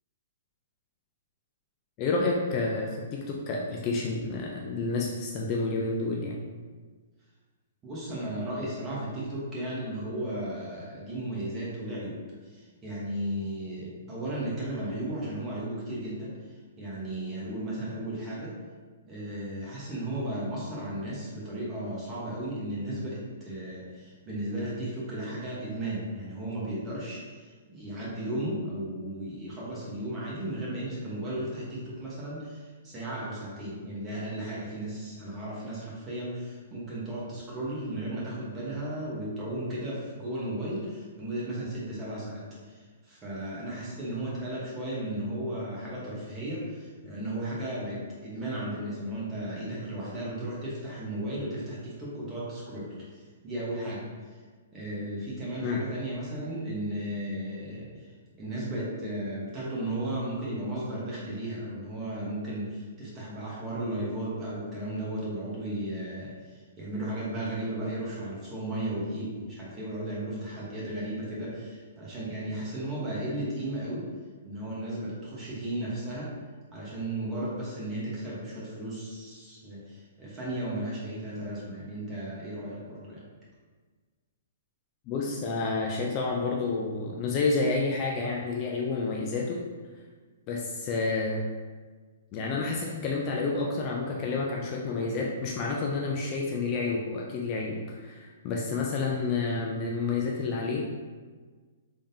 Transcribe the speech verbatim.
ايه رأيك آه، في التيك توك كابليكيشن اللي الناس بتستخدمه اليومين دول يعني؟ بص، انا رايي الصراحه في التيك توك يعني ان هو دي مميزات وليه عيوب. يعني اولا نتكلم عن عيوبه عشان هو عيوبه كتير جدا. يعني هنقول مثلا اول حاجه، آه، حاسس ان هو بقى مؤثر على الناس بطريقه صعبه قوي، ان الناس بقت آه، بالنسبه لها تيك توك ده حاجه ادمان. يعني هو ما بيقدرش يعدي يومه او يخلص اليوم عادي من غير ما يمسك الموبايل ويفتح التيك توك مثلا ساعه او ساعتين. يعني ده اقل حاجه. في ناس، انا اعرف ناس حرفيا ممكن تقعد تسكرول من غير ما تاخد بالها وتعوم كده في جوه الموبايل لمده مثلا ست سبع ساعات. فانا حسيت ان هو اتقلب شويه من ان هو حاجه ترفيهيه لان هو حاجه بقت ادمان عند الناس، ان هو انت ايدك لوحدها بتروح تفتح الموبايل وتفتح تيك توك وتقعد تسكرول. دي اول حاجه. آه، في كمان حاجه مم. تانية مثلا ان آه، الناس بقت آه، بتاخده ان هو ممكن يبقى مصدر دخل ليها، او ان هو ممكن تفتح بقى حوار اللايفات بقى والكلام دوت، ويقعدوا ي- يعملوا حاجات بقى غريبة بقى، يرشوا على نفسهم مية ودقيق ومش عارف ايه، ويقعدوا يعملوا في تحديات غريبة كده. علشان يعني حاسس ان هو بقى قلة قيمة قوي، ان هو الناس بقت تخش تهين نفسها علشان مجرد بس ان هي تكسب شوية فلوس آه، فانية وملهاش اي تلاتة لازمة. يعني انت ايه رأيك برضو يعني؟ بص، آه، شايف طبعا برضو انه زيه زي اي حاجة يعني ليه عيوبه ومميزاته. بس آه، يعني انا حاسك اتكلمت على عيوب اكتر، انا ممكن اكلمك عن شوية مميزات. مش معناته ان انا مش شايف ان ليه عيوب، واكيد ليه عيوب. بس مثلا آه، من المميزات اللي عليه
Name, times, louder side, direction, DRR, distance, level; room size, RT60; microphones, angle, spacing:
voice 1, 2.0-6.4 55.6-55.8 85.1-89.6 90.5-91.4 92.3-100.9, left 3 dB, 30° left, -1 dB, 0.4 m, -29 dB
voice 2, 7.8-18.5 19.0-54.4 54.7-58.1 58.4-74.1 74.4-76.3 76.7-83.2, right 1 dB, 20° right, -7 dB, 1.1 m, -35 dB
3.5 x 3.5 x 2.7 m, 1.4 s
hypercardioid pair, 155°, 0 cm